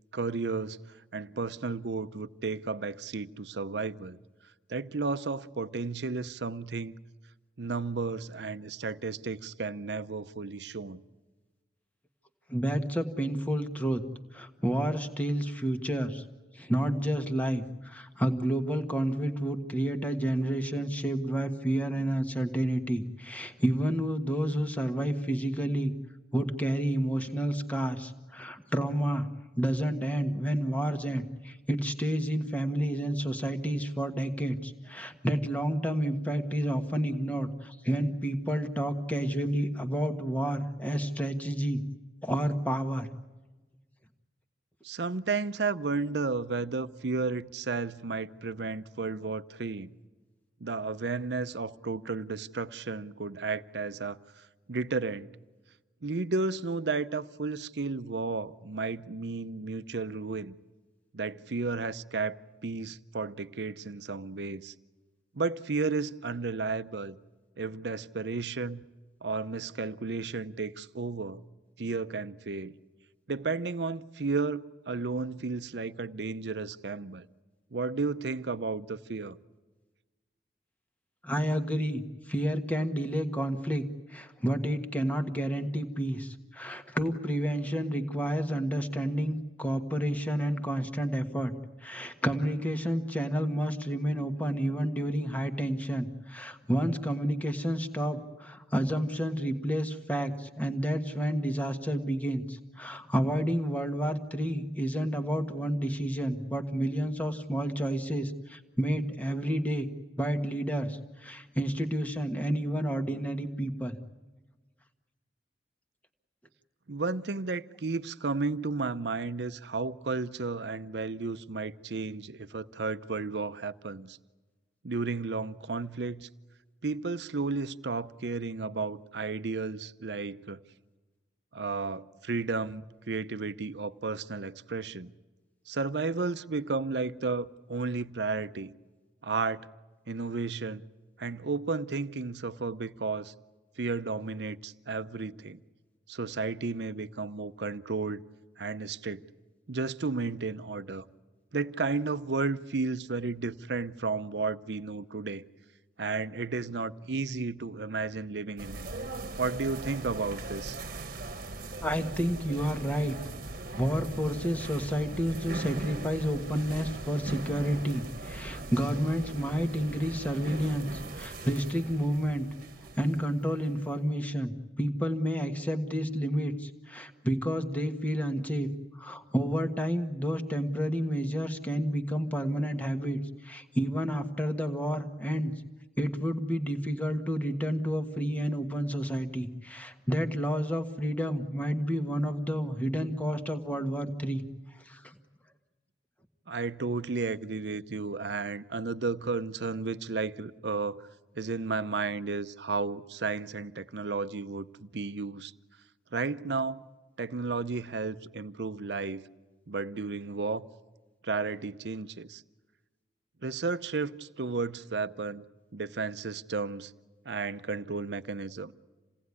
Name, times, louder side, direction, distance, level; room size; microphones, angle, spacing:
voice 1, 0.1-0.8 1.1-4.2 4.7-7.0 7.6-11.0 44.8-49.9 50.6-54.2 54.7-55.3 56.0-60.6 61.1-64.7 65.3-67.2 67.6-68.8 69.2-71.4 71.8-72.7 73.3-77.3 77.7-79.4 116.9-124.2 124.8-126.3 126.8-130.6 131.5-135.1 135.7-138.7 139.2-139.7 140.1-140.8 141.2-143.3 143.8-145.6 146.1-148.2 148.6-149.2 149.7-151.0 151.5-155.4 156.0-158.9 159.4-160.8 196.5-201.0 201.3-205.5 206.1-206.8 207.2-209.2 209.7-210.7 211.2-212.4 213.4-215.4 215.7-216.9 217.3-218.7, right 4 dB, 75° right, 0.7 m, -33 dB
voice 2, 12.5-14.0 14.3-16.2 16.5-25.9 26.3-29.3 29.6-41.8 42.2-43.1 81.2-83.8 84.1-91.5 91.8-109.9 110.2-114.0 161.8-163.1 163.7-172.5 173.0-178.7 179.0-185.5 186.0-194.4 194.8-195.1, equal, 10° left, 1.4 m, -30 dB
sound 1, 158.6-173.9, right 2 dB, 55° right, 1.4 m, -40 dB
28.0 x 17.5 x 9.6 m
head